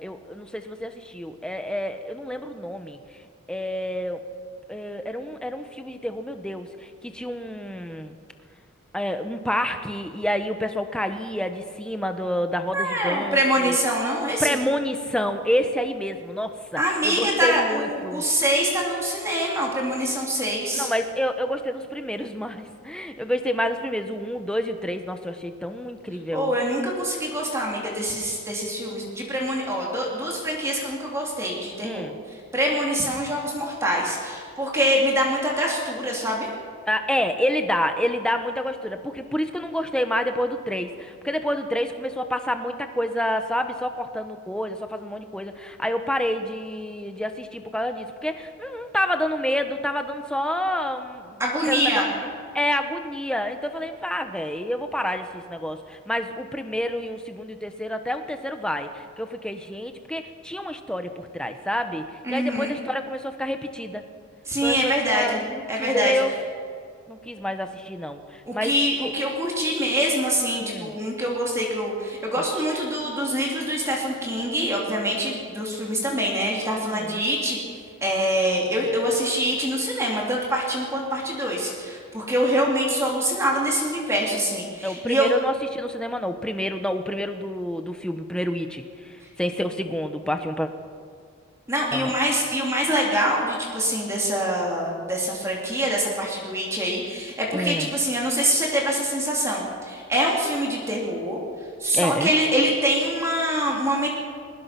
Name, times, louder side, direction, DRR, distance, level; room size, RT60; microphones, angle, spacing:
voice 1, 0.0-3.0 3.5-4.2 4.7-6.7 7.0-8.1 8.9-13.7 14.4-18.2 20.7-26.5 31.8-32.2 36.9-52.0 52.5-64.0 64.6-66.4 67.1-68.7 69.0-69.1 70.6-70.9 72.3-72.4 76.7-77.2 84.8-90.7 91.9-92.1 97.5-97.9 101.9-102.3, equal, 5° left, 7 dB, 1.2 m, -28 dB
voice 2, 12.7-14.6 16.8-20.9 26.3-32.1 32.5-36.5 51.4-52.1 62.2-62.7 64.4-65.4 65.7-66.1 68.5-77.6 78.0-85.3 91.7-101.4 101.8-104.1, equal, 15° right, -2 dB, 3.4 m, -24 dB
21.5 x 20.0 x 6.0 m, 2.3 s
head